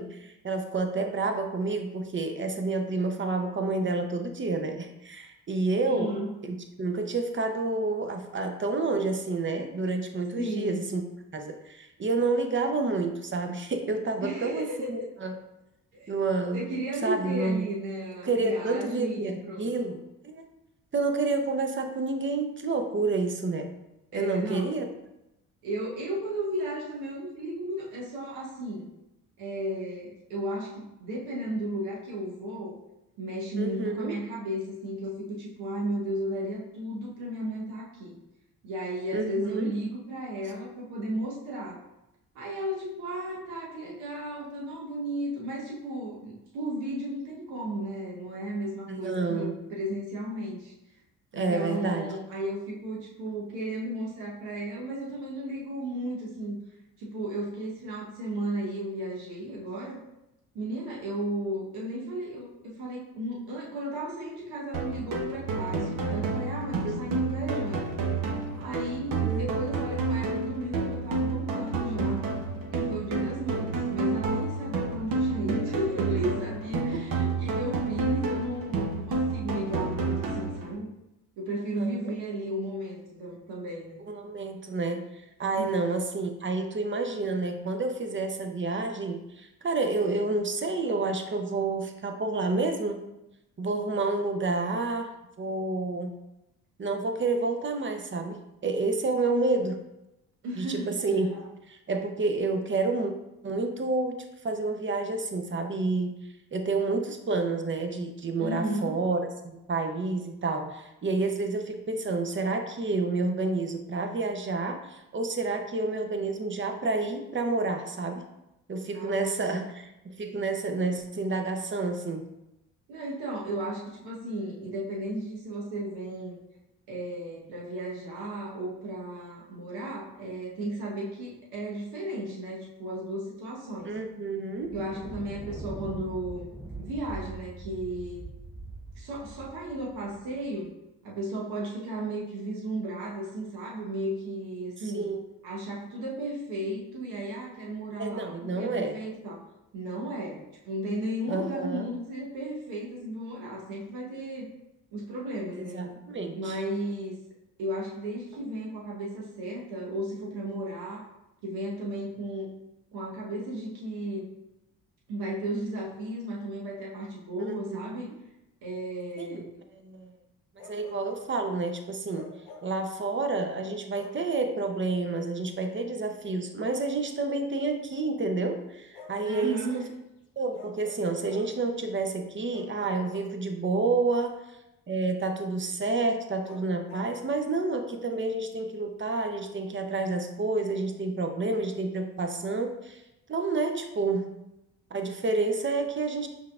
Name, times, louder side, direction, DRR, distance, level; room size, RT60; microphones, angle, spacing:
voice 1, 0.0-6.2 6.4-11.0 11.3-15.3 16.1-16.6 17.0-17.7 18.2-20.5 20.9-23.7 24.1-24.9 33.6-34.1 39.1-39.7 48.9-49.6 51.3-52.1 66.8-67.2 69.2-69.5 76.9-77.0 81.8-82.1 84.1-93.0 93.6-96.2 96.8-99.8 100.6-101.3 101.7-103.1 103.4-106.2 106.5-109.3 109.7-118.2 118.7-119.9 120.2-122.3 133.8-134.7 144.9-145.2 148.0-149.0 151.3-151.9 155.6-156.6 167.5-168.0 169.2-169.5 169.7-170.1 170.6-172.3 172.6-179.8 180.4-184.4 184.9-193.0 193.3-194.3 194.9-196.3, right 3 dB, 30° right, 5 dB, 0.7 m, -29 dB
voice 2, 5.8-6.3 10.4-10.8 14.2-15.1 15.9-16.1 16.5-19.7 24.1-24.9 25.6-28.9 29.4-32.8 33.2-38.2 38.6-41.8 42.3-50.7 51.3-56.6 57.0-60.0 60.5-67.8 68.6-72.3 72.7-80.9 81.4-84.0 85.7-85.8 100.4-101.4 108.4-109.0 118.9-119.7 122.9-126.4 126.9-134.0 134.7-136.5 136.8-138.2 138.9-140.7 141.0-145.1 145.4-149.4 149.7-154.4 154.9-155.8 156.3-157.1 157.6-161.0 161.4-162.5 162.9-164.2 165.1-168.1 168.6-169.4 179.2-179.9 184.1-184.3, right 1 dB, 85° right, -3 dB, 1.2 m, -34 dB
sound 1, 64.7-80.7, right 3 dB, 60° right, 0.9 m, -30 dB
Thunder Claps Combination, 134.0-134.1 134.6-140.6, right 2 dB, 5° right, 0.3 m, -42 dB
Bark, 170.6-171.3 172.1-172.8 173.9-174.3 176.0-176.2 178.9-179.9 180.5-181.6 182.5-183.8 186.4-187.2, left 3 dB, 85° left, 0.7 m, -48 dB
5.6 x 3.6 x 2.4 m, 0.90 s
supercardioid pair, 55°, 38 cm